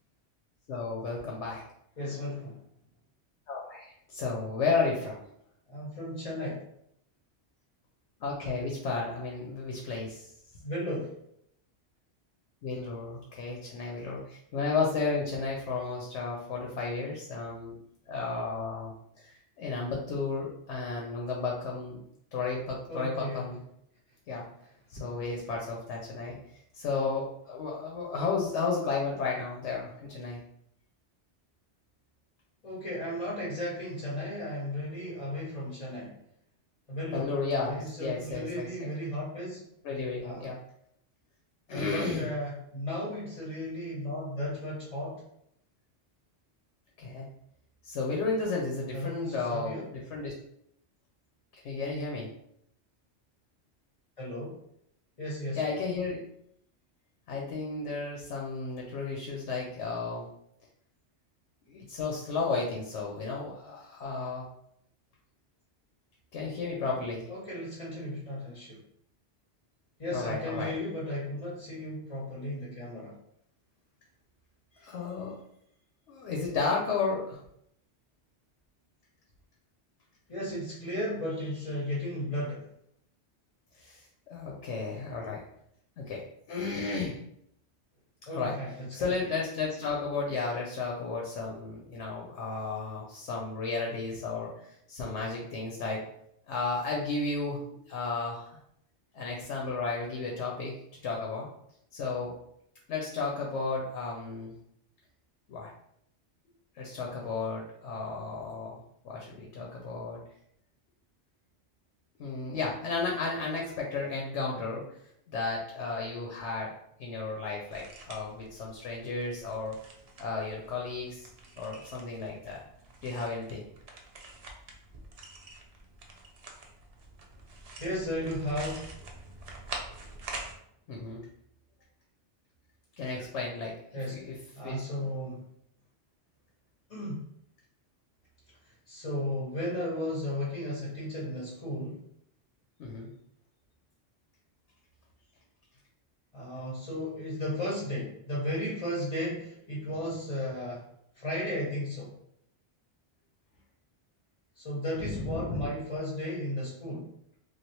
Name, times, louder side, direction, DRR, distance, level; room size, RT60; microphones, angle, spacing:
voice 1, 0.7-1.6 3.5-5.2 8.2-10.3 12.6-17.8 18.1-22.0 22.3-23.6 24.3-24.4 24.9-26.4 26.7-30.4 37.1-38.9 39.8-40.6 41.7-42.3 47.0-47.3 47.8-50.3 51.6-52.3 55.5-56.2 57.3-60.3 61.7-64.5 66.3-67.3 70.1-70.7 74.8-75.4 76.1-77.4 83.8-85.4 86.0-87.2 88.3-88.5 88.9-96.0 96.5-98.6 99.1-100.7 101.0-101.5 101.9-102.3 102.9-104.5 105.5-105.7 106.8-110.2 112.2-115.0 115.3-116.7 117.0-119.8 120.2-121.3 121.6-122.7 123.0-123.6 130.9-131.2 133.0-133.8 134.1-134.4 134.6-134.8 142.8-143.1 155.0-155.7, left 4 dB, 85° left, -1 dB, 0.9 m, -33 dB
voice 2, 2.0-2.6 5.7-6.6 10.6-11.1 22.9-23.4 32.6-36.1 36.9-39.6 40.2-40.5 41.7-45.2 48.9-49.9 54.2-54.6 55.2-55.7 67.3-68.8 70.0-73.2 74.8-74.9 80.3-82.6 88.3-89.1 127.8-128.9 133.9-134.2 134.6-135.4 136.9-137.2 138.9-142.0 146.3-150.8 151.2-152.2 154.6-157.1, left 1 dB, 35° left, -5 dB, 0.7 m, -35 dB
sound 1, 117.7-130.5, right 2 dB, 50° right, 0.4 m, -46 dB
3.2 x 2.4 x 2.9 m, 0.73 s
omnidirectional pair, 1.2 m